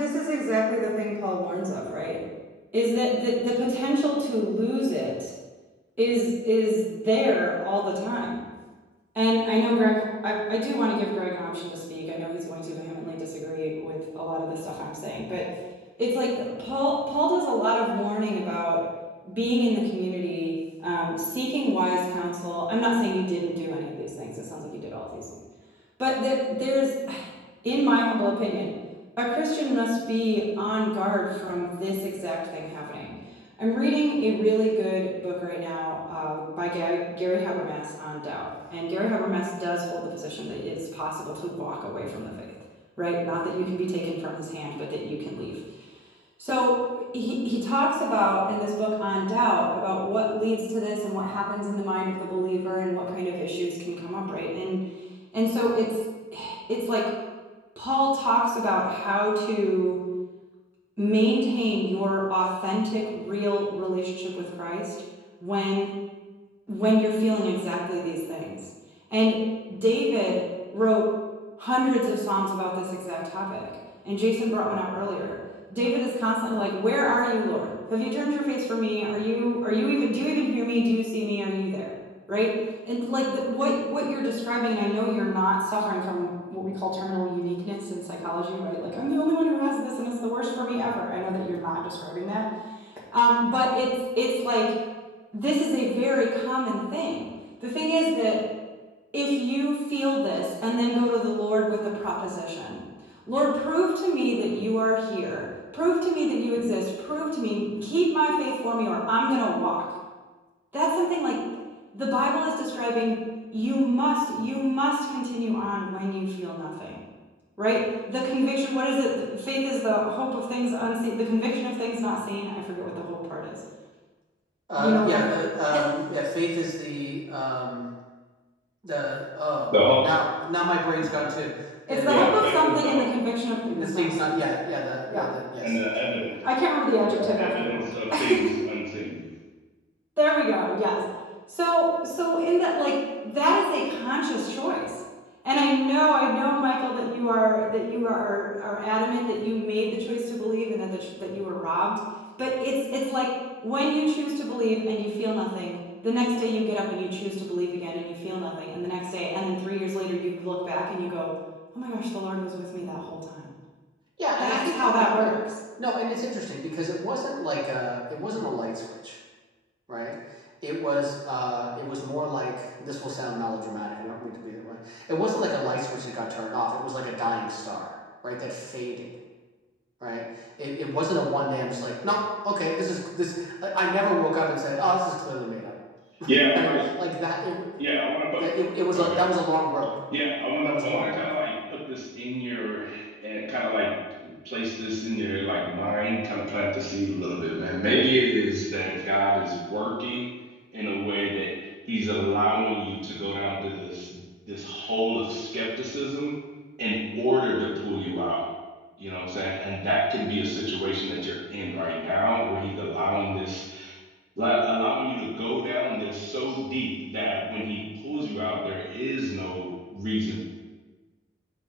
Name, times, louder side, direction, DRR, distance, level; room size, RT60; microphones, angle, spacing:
voice 1, 0.0-2.2 2.7-5.3 6.0-8.4 9.1-15.5 16.0-18.8 19.2-20.5 20.8-25.2 26.0-27.3 27.6-28.7 29.2-33.1 33.6-42.5 43.0-45.6 46.4-54.8 55.3-55.9 56.3-57.0 57.7-60.0 61.0-64.9 65.4-65.9 66.7-68.6 69.1-69.4 69.7-70.4 70.7-71.1 71.6-73.7 74.0-75.4 75.7-81.9 82.3-82.5 82.9-92.5 93.1-94.7 95.3-97.3 97.6-98.4 99.1-102.8 103.3-105.5 105.7-109.8 110.7-111.4 111.9-113.2 113.5-116.9 117.6-117.8 118.1-123.6 124.8-125.4 131.9-134.3 135.1-135.3 136.4-137.8 138.1-138.4 140.2-141.0 141.5-143.0 143.2-144.9 145.4-152.0 152.4-153.3 153.6-155.8 156.0-161.3 161.7-163.5 164.4-165.4, equal, 10° right, -7 dB, 1.8 m, -26 dB
voice 2, 124.7-127.9 128.8-132.4 133.7-136.4 138.5-139.0 164.2-165.3 165.8-169.2 169.9-179.1 180.0-185.7 186.2-187.7 188.4-189.9 190.6-191.3 216.5-216.6, equal, 25° right, -3 dB, 1.2 m, -29 dB
voice 3, 129.7-130.0 132.0-133.1 135.6-136.3 137.0-139.2 186.3-186.8 187.8-188.4 188.9-189.2 190.1-193.9 194.2-200.3 200.7-204.2 204.5-206.3 206.8-208.4 209.0-213.9 214.4-220.4, equal, 45° right, -8 dB, 1.3 m, -27 dB
7.6 x 3.6 x 5.5 m, 1.2 s
head